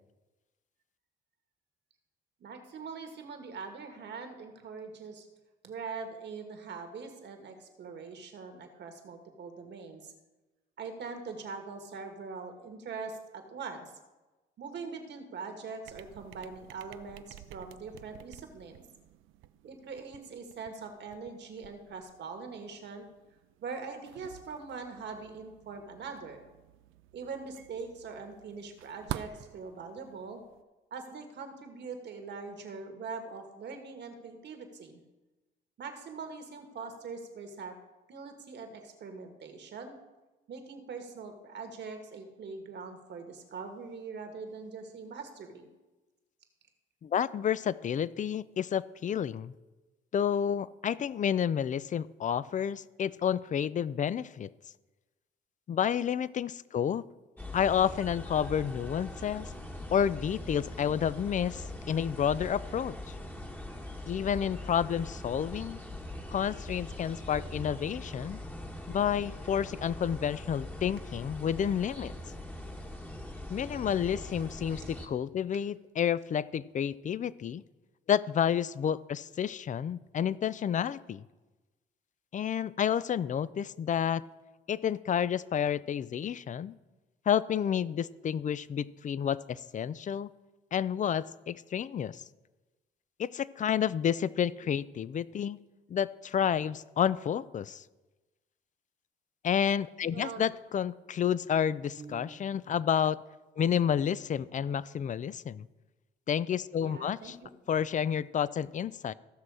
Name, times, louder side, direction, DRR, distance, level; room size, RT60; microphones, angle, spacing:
voice 1, 2.4-5.3 5.6-10.1 10.8-13.9 14.6-18.8 19.6-23.1 23.6-26.5 27.1-30.4 30.9-35.0 35.8-37.7 38.1-40.0 40.5-45.7 57.0-57.1 74.8-74.9 94.6-94.7 100.1-100.5 103.6-103.9 106.8-107.5, right 5 dB, 60° right, 5 dB, 1.7 m, -42 dB
Refrigerator door opening and closing, 15.8-30.6, right 13 dB, 90° right, 0.5 m, -49 dB
voice 2, 47.0-49.5 50.1-54.5 55.7-57.0 57.5-59.5 59.9-63.2 64.1-65.8 66.3-68.4 68.9-72.1 73.5-77.6 78.1-81.2 82.3-84.2 84.7-86.8 87.3-90.3 90.7-92.2 93.2-95.6 95.9-97.8 99.4-103.2 103.6-105.7 106.3-107.4 107.7-109.1, left 8 dB, 40° left, 18 dB, 0.4 m, -30 dB
sound 1, 57.4-75.1, left 1 dB, 10° left, 1.2 m, -42 dB
Piano, 102.0-103.0, right 5 dB, 35° right, 0.6 m, -50 dB
15.5 x 6.1 x 4.8 m, 1.1 s
cardioid pair, 90°, 20 cm